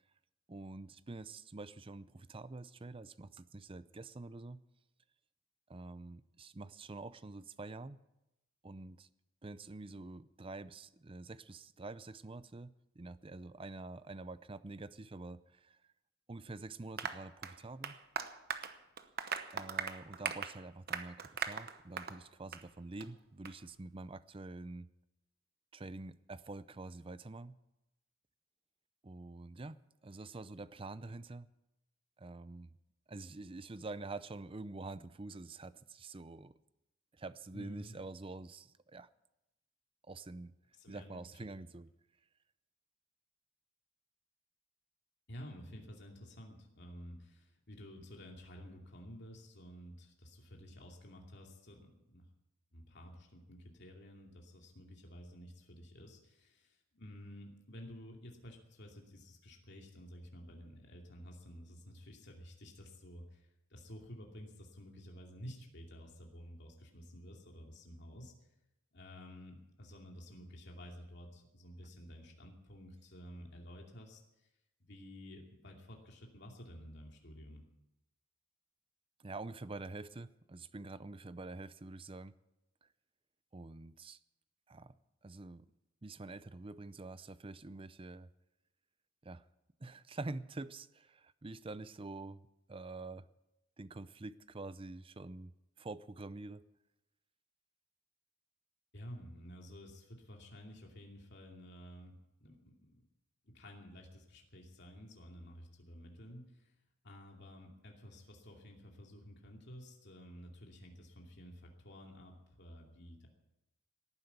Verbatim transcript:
Und ich bin jetzt zum Beispiel schon profitabel als Trader. Also, ich mache es jetzt nicht seit gestern oder so. Ähm, ich mache es schon auch schon seit zwei Jahren und bin jetzt irgendwie so drei bis äh, sechs bis drei bis sechs Monate, je nachde also einer einer war knapp negativ, aber ungefähr sechs Monate gerade profitabel. Äh, und da brauche ich halt einfach dann mehr Kapital und dann könnte ich quasi davon leben. Würde ich jetzt mit meinem aktuellen Trading-Erfolg quasi weitermachen. Und ja, also das war so der Plan dahinter. Ähm, also ich ich ich würde sagen, der hat schon irgendwo Hand und Fuß. Also es hat jetzt nicht so ich habe es Mhm. nicht aber so aus ja, aus den Aus wie dem sagt man, aus den Fingern gezogen. Ja, auf jeden Fall sehr interessant, ähm, wie du zu der Entscheidung gekommen bist und dass du für dich ausgemacht hast, äh, nach ein paar bestimmten Kriterien, dass das möglicherweise nichts für dich ist. Hm, wenn du jetzt beispielsweise dieses Gespräch dann, sage ich mal, bei den Eltern hast, dann ist es natürlich sehr wichtig, dass du das so rüberbringst, dass du möglicherweise nicht später aus der Wohnung rausgeschmissen wirst oder aus dem Haus, ähm, sondern dass du möglicherweise dort so ein bisschen deinen Standpunkt, ähm, erläuterst. Wie weit fortgeschritten warst du denn in deinem Studium? Ja, ungefähr bei der Hälfte. Also, ich bin gerade ungefähr bei der Hälfte, würde ich sagen. Und ja, also, wie ich's meinen Eltern rüberbringen soll, hast du da vielleicht irgendwelche, ja, kleinen Tipps, wie ich da nicht so, äh, den Konflikt quasi schon vorprogrammiere? Ja, also es wird wahrscheinlich auf jeden Fall 'ne 'ne kein leichtes Gespräch sein, so eine Nachricht zu übermitteln. Aber etwas, was du auf jeden Fall versuchen könntest, ähm, natürlich hängt es von vielen Faktoren ab, äh, wie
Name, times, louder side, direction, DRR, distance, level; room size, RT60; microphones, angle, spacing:
voice 1, 0.5-4.6 5.7-8.0 8.6-9.1 9.4-15.8 16.3-18.0 19.5-24.9 25.7-27.6 29.0-31.5 32.2-32.8 33.1-36.5 37.1-39.1 40.1-40.5 40.9-41.9 79.2-82.3 83.5-84.2 84.7-84.9 85.2-85.7 86.0-88.3 89.2-89.4 89.8-92.4 92.7-93.3 93.8-95.5 95.8-96.7, right 2 dB, 25° right, 15 dB, 0.5 m, -47 dB
Applause, 17.0-22.2 22.5-22.7 23.0-23.1 23.5-23.6, right 7 dB, 45° right, 1.0 m, -40 dB
voice 2, 37.5-37.9 40.8-41.2 45.3-52.3 52.7-68.3 68.9-74.5 74.8-77.6 98.9-102.1 102.4-103.0 103.4-106.7 107.0-113.3, equal, 55° left, 0 dB, 2.6 m, -52 dB
18.0 x 9.9 x 8.1 m, 0.91 s
head